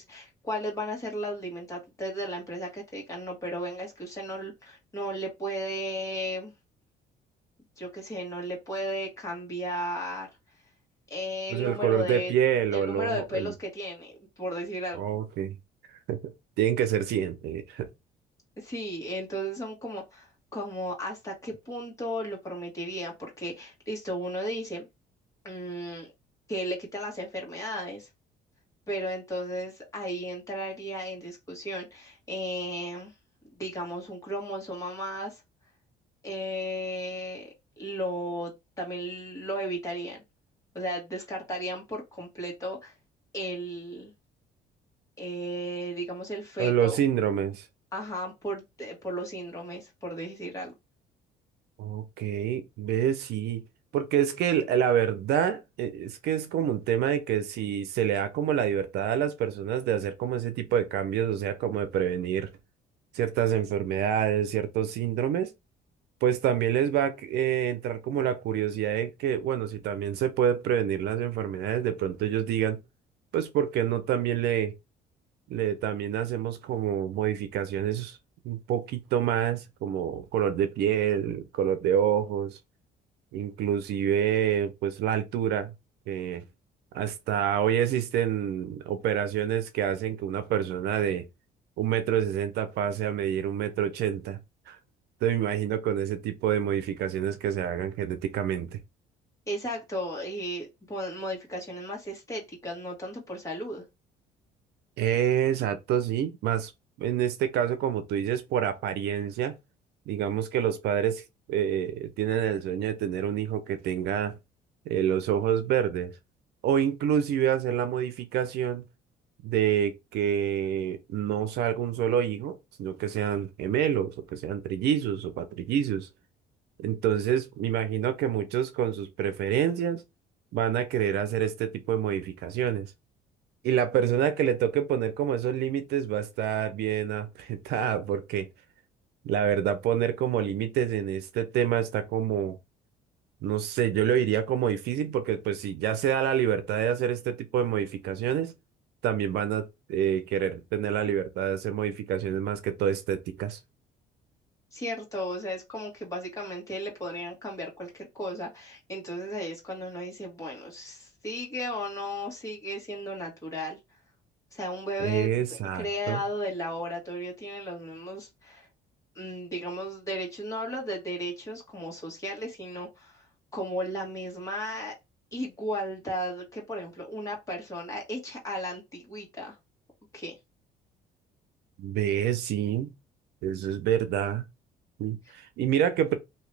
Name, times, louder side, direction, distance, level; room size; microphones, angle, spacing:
voice 1, 0.0-6.5 7.8-10.3 11.1-12.3 12.7-15.0 18.6-24.9 25.4-26.1 26.5-28.1 28.9-33.1 33.5-35.4 36.2-40.2 40.7-42.9 43.3-44.1 45.2-47.0 47.9-50.7 99.5-103.8 154.7-163.8 164.5-168.7 169.1-173.2 173.5-174.9 175.3-179.6 180.1-180.3, equal, 20° left, 1.7 m, -35 dB
voice 2, 11.5-13.5 14.9-15.6 15.9-16.3 16.6-17.9 46.6-47.7 51.8-53.6 53.9-62.5 63.1-65.5 66.2-72.8 73.3-74.7 75.5-78.2 78.4-82.6 83.3-85.7 86.1-86.4 86.9-91.3 91.8-94.4 94.7-94.8 95.2-98.8 105.0-106.7 107.0-109.5 110.1-111.2 111.5-114.4 114.9-116.1 116.6-118.8 119.4-126.1 126.8-130.0 130.5-132.9 133.6-138.5 139.2-142.6 143.4-148.5 149.0-153.6 165.0-166.2 181.8-182.9 183.4-184.4 185.0-186.2, right 9 dB, 75° right, 0.6 m, -27 dB
2.9 x 2.8 x 3.3 m
cardioid pair, 110°, 17 cm